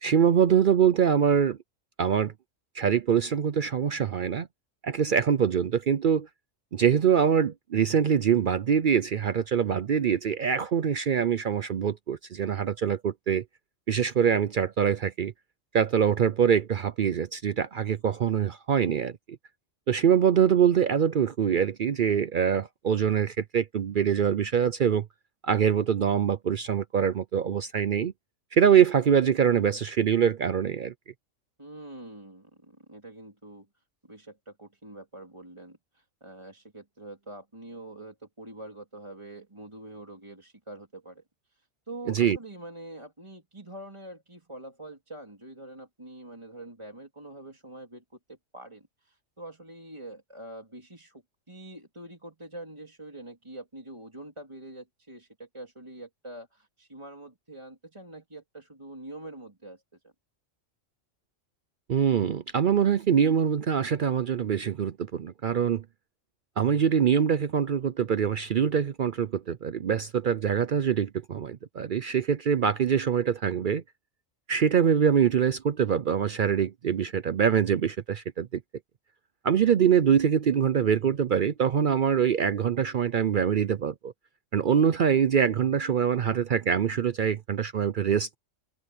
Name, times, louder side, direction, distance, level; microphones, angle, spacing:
voice 1, 0.0-1.6 2.0-2.3 2.7-4.5 4.8-6.3 6.7-13.4 13.9-15.3 15.7-19.2 19.9-25.1 25.4-28.1 28.5-30.9 42.1-42.4 61.9-65.8 66.6-73.8 74.5-78.5 79.4-84.1 84.5-88.3, right 8 dB, 55° right, 0.6 m, -24 dB
voice 2, 31.6-60.1, right 1 dB, 20° right, 3.2 m, -45 dB
omnidirectional pair, 1.3 m